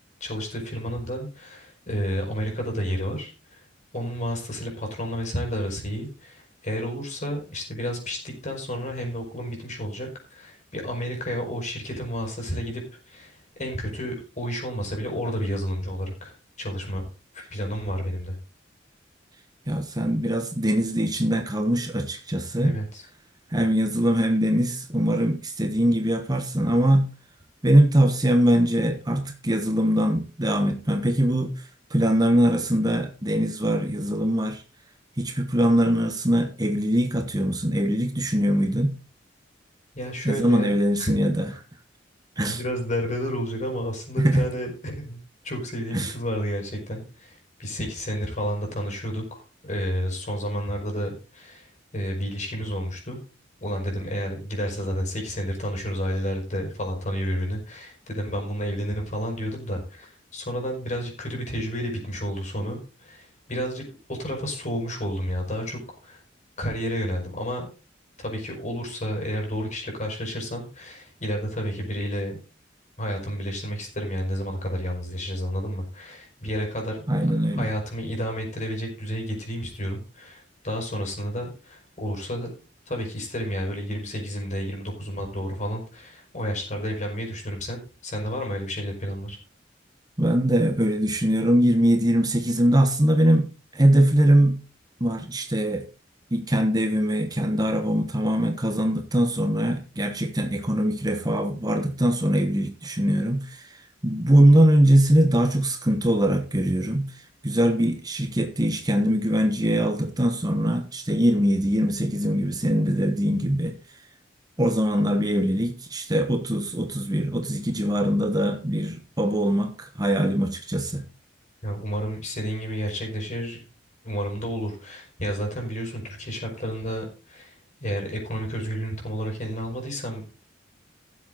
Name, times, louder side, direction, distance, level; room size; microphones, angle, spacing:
voice 1, 0.2-3.6 3.9-16.3 16.6-17.0 17.3-18.4 22.6-23.1 39.9-40.7 41.0-41.2 42.5-45.2 45.4-53.2 53.6-63.8 64.1-66.2 66.6-67.7 68.2-72.4 73.0-77.3 77.6-82.5 82.9-89.4 121.6-123.6 124.0-130.3, equal, 40° left, 5.4 m, -31 dB
voice 2, 19.7-22.8 23.5-27.1 27.6-31.5 31.9-34.6 35.2-38.9 40.2-41.5 42.4-42.6 44.2-44.5 45.9-46.1 77.1-77.7 90.2-93.5 93.7-94.6 95.0-95.8 96.3-103.8 104.0-107.1 107.4-113.8 114.6-121.0, right 1 dB, 20° right, 1.2 m, -22 dB
15.5 x 7.7 x 3.9 m
head